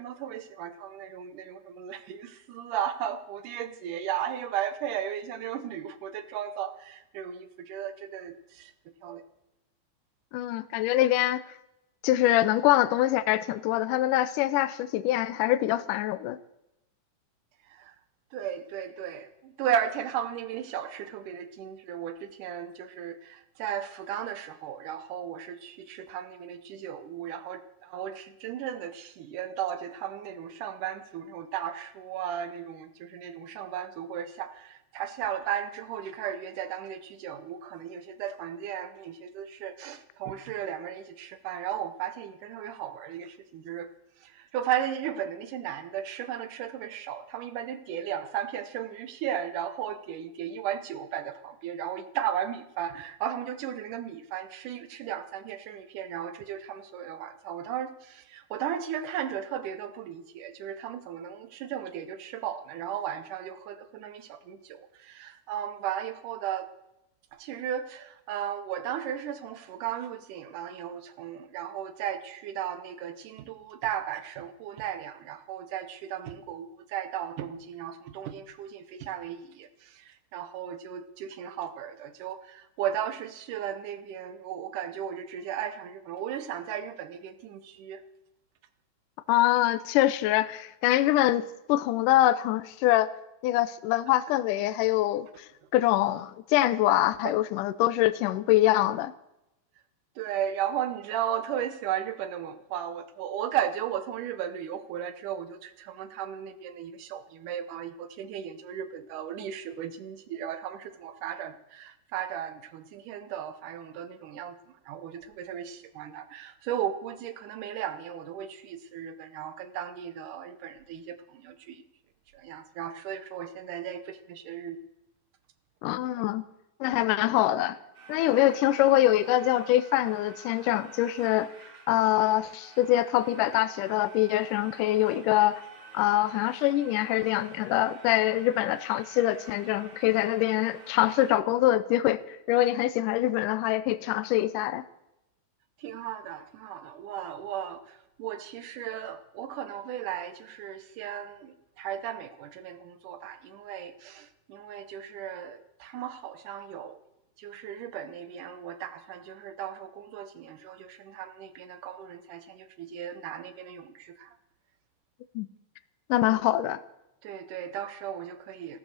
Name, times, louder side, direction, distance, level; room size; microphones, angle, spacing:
voice 1, 0.0-8.7 9.0-9.3 17.6-18.0 18.3-43.9 44.2-66.7 67.3-88.0 96.9-97.0 97.2-97.3 100.2-114.6 114.9-121.8 122.3-124.8 128.3-128.5 145.8-157.0 157.4-164.4 166.2-166.4 167.2-168.8, right 10 dB, 70° right, 2.1 m, -35 dB
voice 2, 10.3-11.4 12.0-16.4 89.3-93.1 93.4-95.3 95.7-99.1 125.8-126.4 126.8-127.8 128.1-131.5 131.9-135.6 135.9-144.8 165.4-165.5 166.1-166.8, left 14 dB, 80° left, 1.9 m, -24 dB
sound 1, 127.9-141.3, right 4 dB, 50° right, 2.0 m, -50 dB
14.5 x 12.5 x 6.6 m
omnidirectional pair, 4.4 m